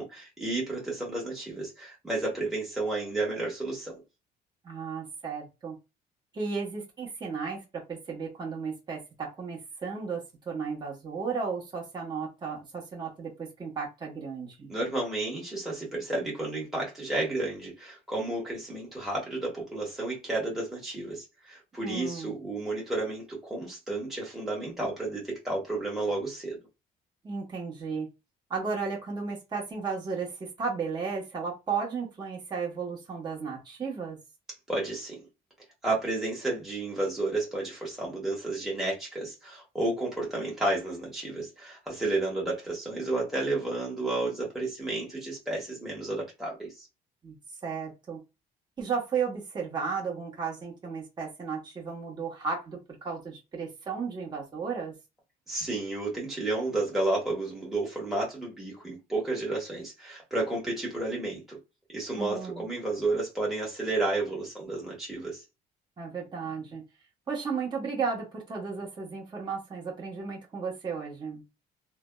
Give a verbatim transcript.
e proteção das nativas, mas a prevenção ainda é a melhor solução. Ah, certo. E existem sinais para perceber quando uma espécie está começando a se tornar invasora ou só se anota, só se nota depois que o impacto é grande? Normalmente, só se percebe quando o impacto já é grande, como o crescimento rápido da população e queda das nativas. Por isso, Hum, o monitoramento constante é fundamental para detectar o problema logo cedo. entendi. Agora, olha, quando uma espécie invasora se estabelece, ela pode influenciar a evolução das nativas? Pode sim. A presença de invasoras pode forçar mudanças genéticas ou comportamentais nas nativas, acelerando adaptações ou até levando ao desaparecimento de espécies menos adaptáveis. Certo. E já foi observado algum caso em que uma espécie nativa mudou rápido por causa de pressão de invasoras? Sim, o tentilhão das Galápagos mudou o formato do bico em poucas gerações para competir por alimento. Isso mostra Hum, como invasoras podem acelerar a evolução das nativas. é verdade. Poxa, muito obrigada por todas essas informações. Aprendi muito com você hoje.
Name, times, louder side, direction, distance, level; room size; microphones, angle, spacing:
voice 1, 0.0-4.0 14.7-26.6 34.7-35.2 35.8-46.9 55.5-61.6 61.9-65.4, right 2 dB, ahead, 1.2 m, -32 dB
voice 2, 4.6-5.7 6.3-7.6 7.9-14.7 21.8-22.3 27.2-28.1 28.5-34.2 47.2-47.4 47.6-48.2 48.8-54.9 62.2-62.7 66.0-66.8 67.3-71.4, right 5 dB, 25° right, 1.1 m, -34 dB
3.3 x 2.1 x 2.3 m
cardioid pair, 110°, 17 cm